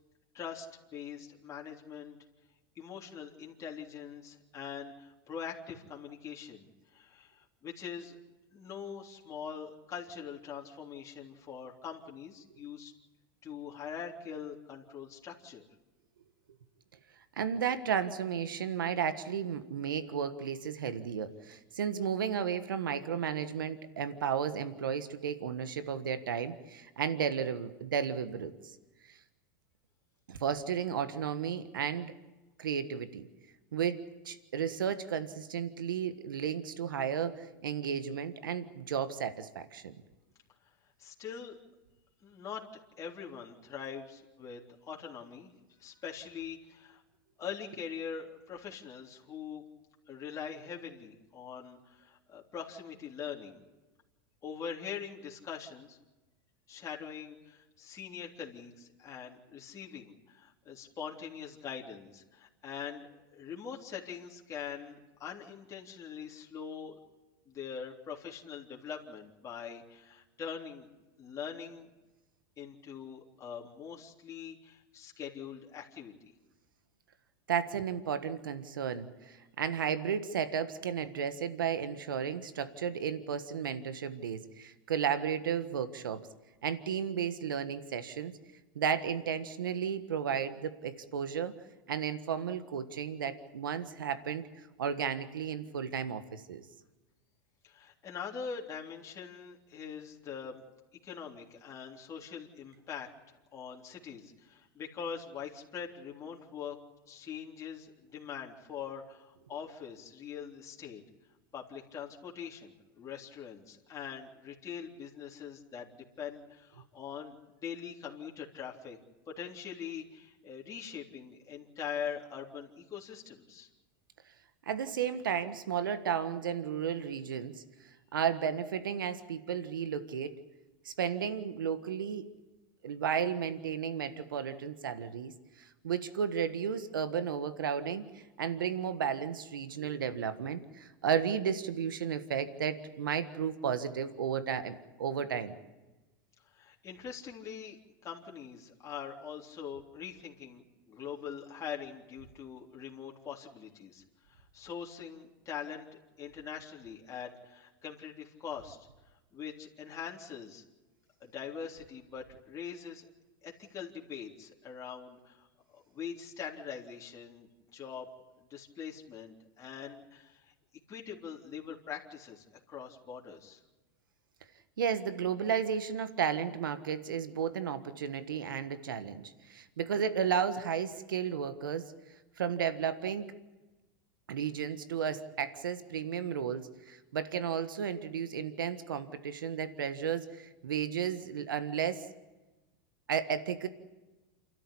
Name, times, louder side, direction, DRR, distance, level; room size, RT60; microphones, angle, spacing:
voice 1, 0.3-0.7 0.9-2.2 2.7-8.2 8.5-12.9 13.4-15.7 41.0-41.6 42.2-42.6 43.0-45.5 45.8-47.0 47.4-49.6 50.1-53.6 54.4-56.0 56.7-67.0 67.5-70.9 71.2-71.9 72.6-76.1 97.6-100.6 101.0-106.8 107.1-111.0 111.5-115.9 116.2-119.0 119.3-123.7 146.4-154.0 154.3-155.9 156.2-158.9 159.3-160.6 161.2-163.1 163.4-165.5 165.7-168.1 168.5-170.5 170.9-173.6, left 7 dB, 30° left, -1 dB, 3.4 m, -43 dB
voice 2, 17.4-28.7 30.3-32.1 32.6-33.3 33.7-39.9 77.5-86.3 86.6-88.3 88.7-91.6 91.9-94.5 94.8-96.6 124.7-127.6 128.1-130.3 130.8-132.3 132.8-135.3 135.6-145.6 174.8-181.9 182.4-183.3 184.3-192.0 193.1-193.7, right 8 dB, 90° right, 11 dB, 1.5 m, -33 dB
28.5 x 13.0 x 10.0 m, 1.1 s
hypercardioid pair, 110°, 11 cm